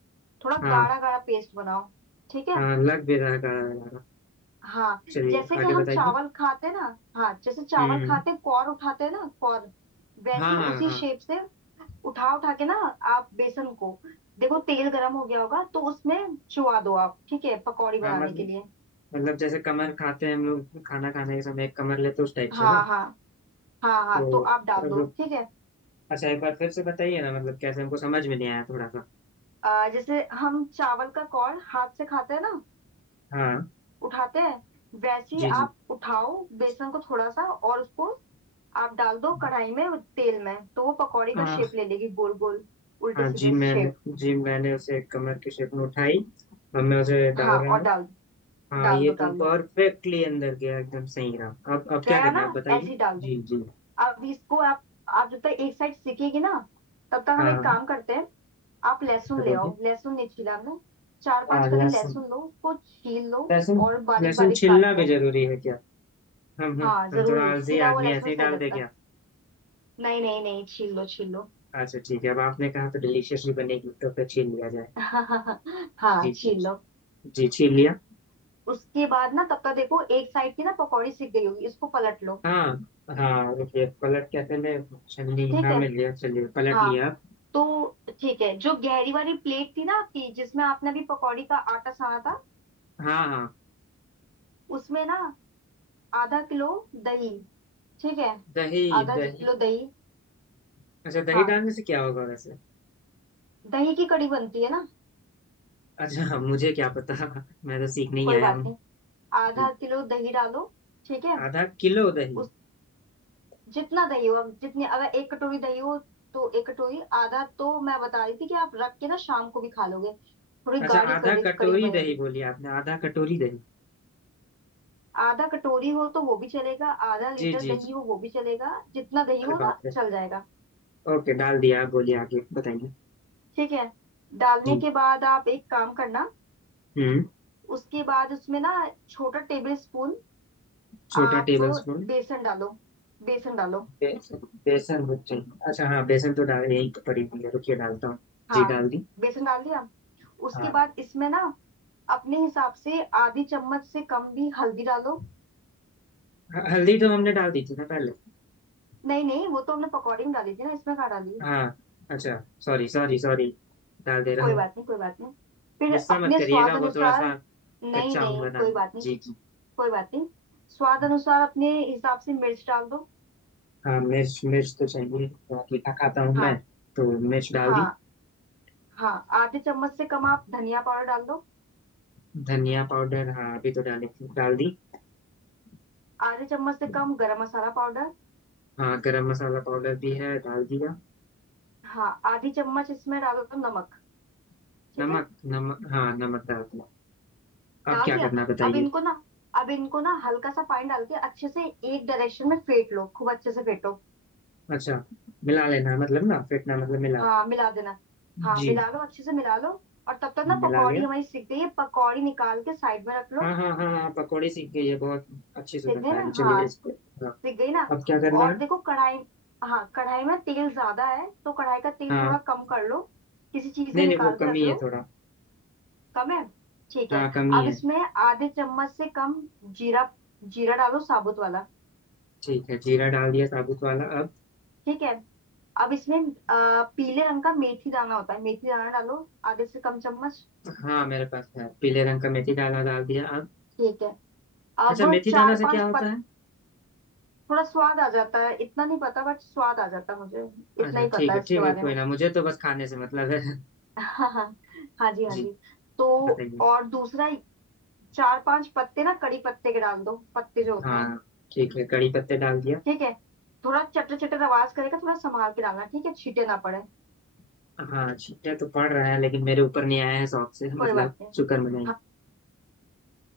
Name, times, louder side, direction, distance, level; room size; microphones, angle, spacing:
voice 1, 0.4-1.9 2.3-2.6 4.6-9.7 10.2-11.5 12.0-18.7 22.5-23.1 23.8-25.4 29.6-32.6 34.1-34.6 34.9-35.7 36.0-38.1 38.7-42.7 43.0-43.9 47.4-48.0 48.8-49.5 52.1-53.2 54.0-54.8 55.1-56.6 57.1-58.3 58.8-60.8 61.2-62.8 63.0-63.5 63.8-65.0 66.8-68.8 70.0-71.5 75.0-76.8 78.7-82.4 85.5-85.8 86.7-87.0 87.5-87.9 88.2-92.4 94.7-95.3 96.1-97.4 98.0-98.4 98.9-99.9 101.3-101.5 103.6-104.9 108.2-108.7 109.3-110.7 111.1-111.4 112.4-112.5 113.7-116.0 116.3-120.1 120.7-122.0 125.1-130.4 133.6-133.9 134.3-136.3 137.7-138.9 139.2-140.2 141.1-142.8 143.2-143.8 148.5-148.7 149.2-149.9 150.4-151.5 152.1-155.2 159.0-161.4 164.4-165.3 165.8-167.4 167.8-169.0 169.8-170.3 170.8-173.0 176.4-176.5 177.5-177.9 179.0-181.4 186.2-188.1 191.8-193.8 195.1-195.2 197.9-198.3 198.6-199.2 199.5-203.9 207.2-207.9 208.4-209.8 210.1-213.5 215.9-216.7 217.4-217.9 218.3-219.2 219.6-223.0 223.5-224.8 226.1-226.5 226.9-227.2 227.5-230.1 230.4-231.6 234.9-235.2 235.8-240.4 243.8-244.1 244.8-246.0 247.5-251.9 254.0-255.5 256.0-257.4 258.1-261.1 262.9-263.1 263.6-266.9 270.8-271.3 271.9-272.0, right 2 dB, 85° right, 1.3 m, -26 dB
voice 2, 2.5-4.0 5.1-6.1 7.8-8.2 10.3-11.0 18.0-18.5 19.1-22.8 24.1-24.5 24.8-25.1 26.1-29.0 33.3-33.7 35.4-35.7 41.3-41.7 43.1-46.2 46.7-47.9 48.7-52.9 53.2-53.6 57.4-57.8 59.5-59.7 61.5-62.2 63.5-63.9 64.2-65.8 66.6-68.9 71.7-74.9 76.2-76.5 77.3-77.9 82.4-84.8 85.2-87.1 93.0-93.5 98.6-99.3 101.0-102.6 106.0-108.7 109.6-109.7 111.4-112.5 120.8-123.6 127.4-127.8 129.4-129.9 131.1-132.9 134.7-134.8 137.0-137.3 141.1-142.1 144.0-144.4 144.7-148.2 148.5-149.0 150.5-150.7 156.5-158.1 161.4-161.7 162.1-163.5 164.1-164.6 165.9-167.4 167.9-168.7 169.0-169.2 173.8-176.6 177.0-177.9 182.3-184.7 186.9-187.0 188.8-191.0 195.0-196.8 197.8-198.9 204.7-205.0 205.4-207.3 208.4-208.8 210.5-211.0 213.4-216.9 217.2-217.3 217.9-218.6 222.1-222.3 223.9-225.0 227.1-227.8 232.4-234.3 240.6-243.5 244.9-246.2 250.8-253.6 255.3-255.5 256.4-256.6 260.8-261.2 261.6-262.8 267.8-271.1 271.3-271.9, left 4 dB, 35° left, 0.5 m, -25 dB
3.1 x 2.9 x 2.4 m
head